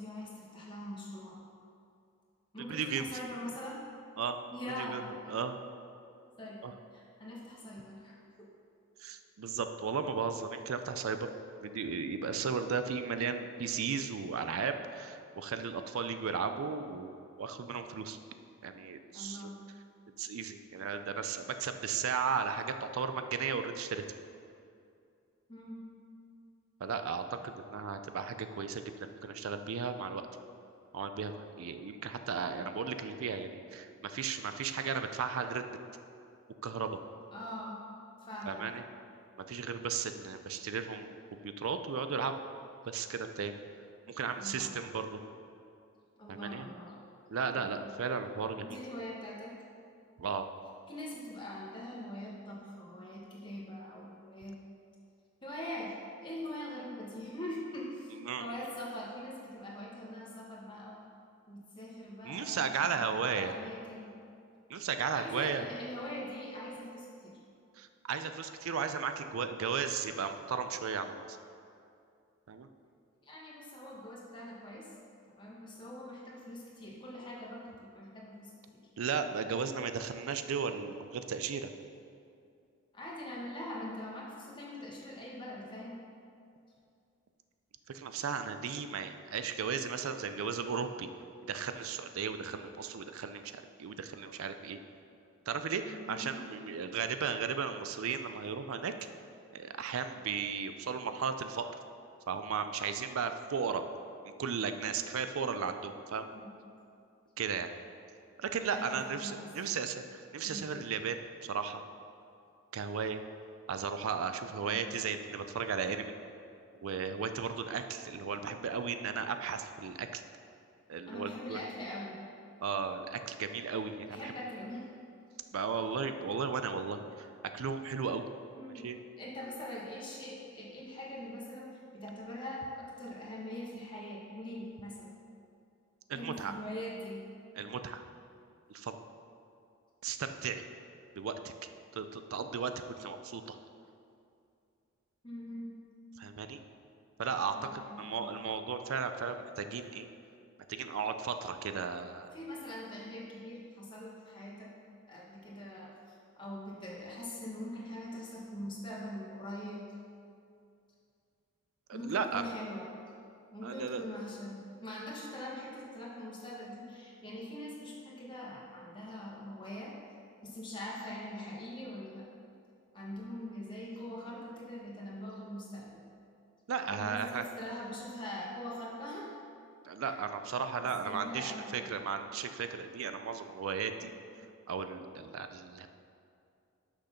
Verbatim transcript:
دي عايز تفتح لها مشروع. ممكن الفيديو تفتح جيمز سايبر مثلًا؟ آه، فيديو جيمز ياه! آه، طيب، آه. هنفتح سايبر. بالظبط، والله ما بهزر. يمكن افتح سايبر فيديو، يبقى السايبر ده فيه مليان بي سيز والعاب، واخلي الاطفال يجوا يلعبوا و- واخد منهم فلوس. يعني اتس الله! اتس ايزي. يعني ده انا س- بكسب بالساعه على حاجات تعتبر مجانيه اوريدي اشتريتها. إمم. فلا اعتقد انها هتبقى حاجه كويسه جدا ممكن اشتغل بيها مع الوقت. اعمل بيها ف- ي- يمكن حتى انا بقول لك اللي فيها يعني ما فيش ما فيش حاجه انا بدفعها غير النت والكهرباء. آه، فعلًا. فاهماني؟ ما فيش غير بس ان بشتري لهم كمبيوترات ويقعدوا يلعبوا. بس كده انتهينا. ممكن اعمل الله! سيستم برضو. الله، فاهماني؟ الله! لا لا لا، فعلا الحوار دي جميل. الهواية بتاعتك؟ اه. في ناس بتبقى عندها هوايات طبخ، هوايات كتابة، أو هوايات هوايات. إيه الهواية الغريبة دي؟ م- هوايات سفر، في ناس بتبقى هوايتها إنها سفر بقى، وتسافر بقى نفسي اجعلها وتشوف هوايه. أماكن. نفسي اجعلها عايزة هوايه. ال- الهواية دي عايزة فلوس كتير. عايزه فلوس كتير، وعايزه معاك جو- جواز يبقى محترم شويه عن الناس. فاهمه؟ يعني بص، هو الجواز بتاعنا كويس تمام، بس هو محتاج فلوس كتير، كل حاجة جربها بتبقى محتاجة فلوس كتير. لا بقى جوازنا ما يدخلناش دول من غير تاشيره. عادي نعمل لها، ما انت لو معاك فلوس هتعمل تأشيرة لأي بلد، فاهم؟ الفكره نفسها انا ليه ما يبقاش جوازي مثلا زي الجواز الاوروبي، يدخلني السعوديه ويدخلني مصر ويدخلني مش عارف ايه ويدخلني مش عارف ايه. تعرفي ليه؟ عشان مم. م- م- غالبا غالبا المصريين لما هيروحوا هناك آه، احيانا بيوصلوا لمرحله الفقر. فهم مش عايزين بقى فقراء من كل الاجناس، كفايه الفقراء اللي عندهم. فاهم؟ كده يعني. لكن لا، انا ايوه نفسي فاهمة نفسي قصدك. أس... نفسي اسافر اليابان بصراحه كهوايه. عايز اروح اشوف هواياتي زي اني بتفرج على انمي. وهوايتي برضو الاكل، اللي هو اللي بحب قوي ان انا ابحث في الاكل. اللي انا هو بحب ال- الاكل قوي. اه الاكل جميل قوي يعني. انا بحب بحب اكله. بقى والله والله، وانا والله اكلهم حلو قوي. مم. ماشي. انت مثلا ايه الشيء، ايه الحاجة اللي مثلا بتعتبرها اكتر اهمية في الحياة، وليه مثلا من في المتعه. الهوايات دي؟ المتعه. الفن. تستمتعي بوقتك، ت- ت- تقضي وقتك وانت مبسوطه. مهم. فاهماني؟ فلا اه اعتقد ان فاهمة. المو... الموضوع فعلا فعلا محتاجين ايه، محتاجين اقعد فتره كده. في مثلا تغيير كبير حصل لك في حياتك قبل كده، او بت- حاسس ان ممكن حاجة تحصل في المستقبل القريب، ممكن لا تكون حلوة، لا ممكن لا. تكون وحشة، ما عندكش تنام حتة التنبؤ المستقبل دي؟ يعني في ناس بشوفها كده عندها هواية، بس مش عارفة يعني ده حقيقي ولا لأ، عندهم زي قوة خارقة كده بيتنبؤوا بالمستقبل. لا الناس دي آه، الصراحة بشوفها قوة خارقة. لا انا بصراحه لا، انا ما عنديش سيئة الفكره ما عنديش الفكره دي. انا معظم هواياتي او ال... ال...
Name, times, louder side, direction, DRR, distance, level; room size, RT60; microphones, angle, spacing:
voice 1, 0.0-1.4 2.5-3.8 4.5-5.4 6.4-8.5 19.1-19.6 25.5-25.8 37.3-37.8 38.2-38.9 44.4-44.8 46.2-47.0 47.5-47.9 48.6-49.5 50.9-54.6 55.4-61.0 61.5-64.2 65.1-67.4 73.2-74.9 75.4-78.8 82.9-86.0 95.9-96.3 106.3-106.5 108.7-109.7 110.4-110.8 114.6-115.0 121.0-122.2 124.1-124.9 128.5-128.9 129.2-135.2 136.1-137.3 145.2-145.7 147.5-148.3 152.3-154.7 155.1-159.9 161.9-162.9 163.5-169.9 170.4-172.3 172.9-176.0 176.8-179.3 180.0-180.2 181.0-181.9, left 1 dB, 20° left, -3 dB, 1.3 m, -43 dB
voice 2, 2.7-3.1 4.2-4.4 4.6-5.0 5.3-5.6 6.6-6.7 9.0-11.3 11.6-18.2 18.6-19.5 20.2-24.0 26.8-30.2 30.9-35.8 36.6-37.0 38.5-38.8 39.5-42.4 42.8-43.5 44.1-45.2 46.3-46.7 47.3-48.8 50.2-50.5 58.2-58.5 62.2-63.5 64.7-65.6 67.8-71.4 72.5-72.7 79.0-81.7 87.9-91.1 91.4-94.8 95.5-98.9 99.5-101.7 102.3-103.8 104.2-106.3 107.4-107.7 108.4-111.8 112.7-113.2 113.7-116.1 116.8-120.2 120.9-121.6 122.6-124.3 125.5-127.3 127.5-128.3 128.8-129.0 136.1-136.5 137.6-138.0 138.7-139.0 140.0-140.7 141.1-143.6 146.2-146.6 147.2-150.1 150.7-152.3 162.0-162.4 163.6-164.0 176.7-177.4 179.8-184.1 184.7-185.9, right 6 dB, 85° right, 9 dB, 0.4 m, -35 dB
6.5 x 6.2 x 5.7 m, 2.5 s
head